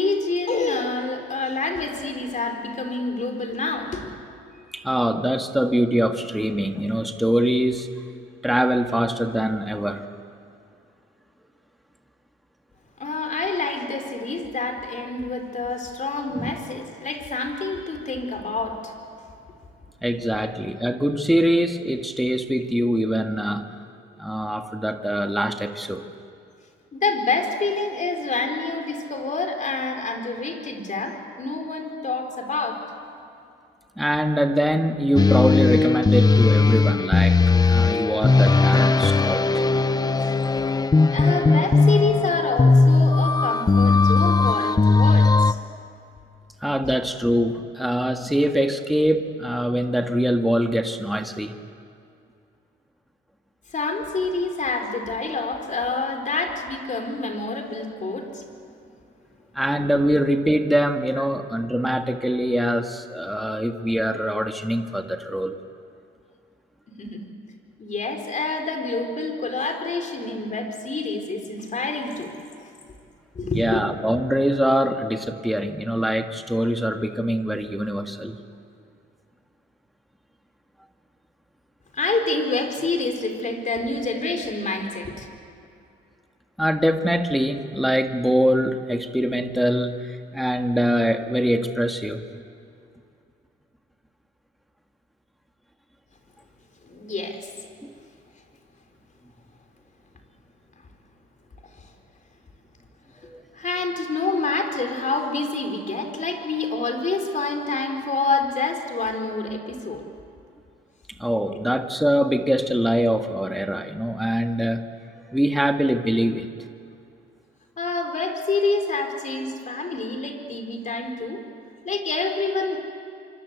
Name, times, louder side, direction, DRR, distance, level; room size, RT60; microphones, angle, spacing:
voice 1, 0.0-4.1 13.0-18.9 26.9-32.8 40.2-40.3 41.1-45.6 53.7-58.4 66.9-67.3 67.8-72.3 73.3-73.8 81.9-85.3 96.8-97.5 101.8-101.9 103.2-110.1 117.8-121.4 121.8-122.8, left 3 dB, 40° left, 5 dB, 4.4 m, -27 dB
voice 2, 4.7-7.9 8.4-10.0 16.3-16.5 20.0-23.7 24.2-26.0 34.0-37.4 37.7-39.6 46.6-51.5 59.5-65.6 73.5-78.4 86.6-92.2 97.8-97.9 103.3-103.4 111.2-114.8 115.3-116.5, equal, ahead, 5 dB, 1.6 m, -23 dB
sound 1, 35.2-45.5, left 3 dB, 20° left, 0.6 m, -18 dB
26.5 x 25.0 x 8.2 m, 2.5 s
cardioid pair, 90°, 20 cm